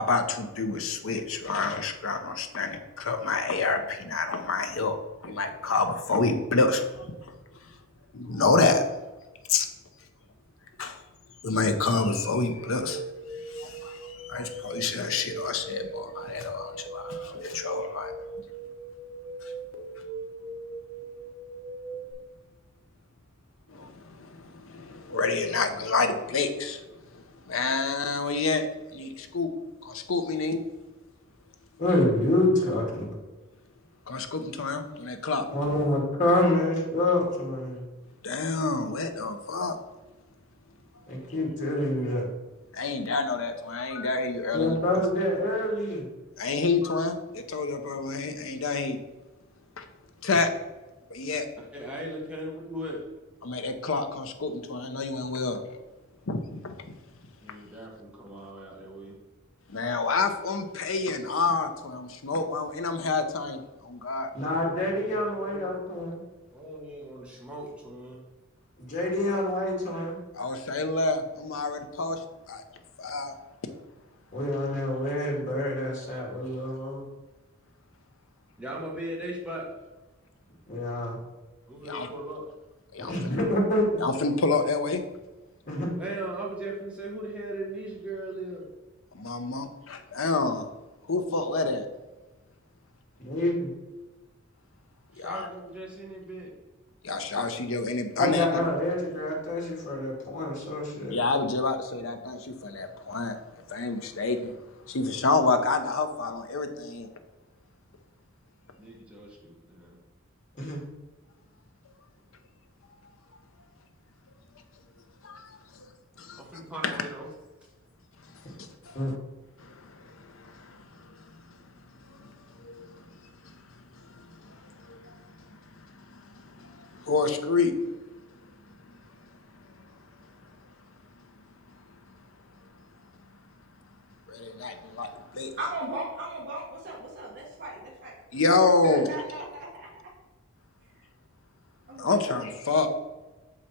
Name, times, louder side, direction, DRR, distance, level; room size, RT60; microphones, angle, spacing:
voice 1, 0.0-5.0 5.2-7.1 8.1-8.8 9.5-9.7 10.8-10.9 11.4-13.0 13.6-13.9 14.3-18.1 23.7-23.9 24.6-26.8 27.5-28.6 28.9-29.5 29.8-30.6 34.1-35.4 38.2-39.8 42.7-45.0 46.4-49.0 49.8-49.9 50.2-50.5 51.1-51.5 53.4-55.8 56.3-56.7 59.7-64.3 70.4-72.2 72.5-72.6 73.0-73.3 81.8-82.1 82.9-83.4 84.0-85.0 89.2-90.7 91.1-91.8 95.2-95.5 97.0-98.6 101.1-103.4 103.7-104.5 104.9-107.1 115.2-115.4 116.3-116.4 116.8-116.9 122.6-122.8 124.9-125.0 127.1-127.7 134.3-135.1 135.3-135.5 138.3-139.1 142.0-142.9, left 3 dB, 80° left, 7 dB, 0.8 m, -28 dB
sound 1, 12.6-22.1, right 3 dB, 85° right, 1.1 m, -40 dB
voice 2, 31.8-33.1 35.5-37.8 41.1-42.2 44.5-46.1 64.3-66.2 68.8-70.2 74.3-77.0 80.7-81.2 83.1-84.0 85.7-85.9 93.2-93.7 98.2-101.2 110.6-110.8 118.9-119.1, left 1 dB, 40° left, -3 dB, 2.4 m, -27 dB
voice 3, 51.7-53.0 57.4-59.2 64.3-65.8 66.5-68.2 78.6-79.7 81.7-82.4 86.0-88.7 95.1-96.5 108.8-110.0 116.4-117.3, right 1 dB, 5° right, -4 dB, 1.4 m, -38 dB
voice 4, 135.6-138.1 138.8-139.9 141.9-142.7, right 1 dB, 55° right, -4 dB, 1.2 m, -37 dB
6.3 x 5.0 x 4.3 m, 1.1 s
head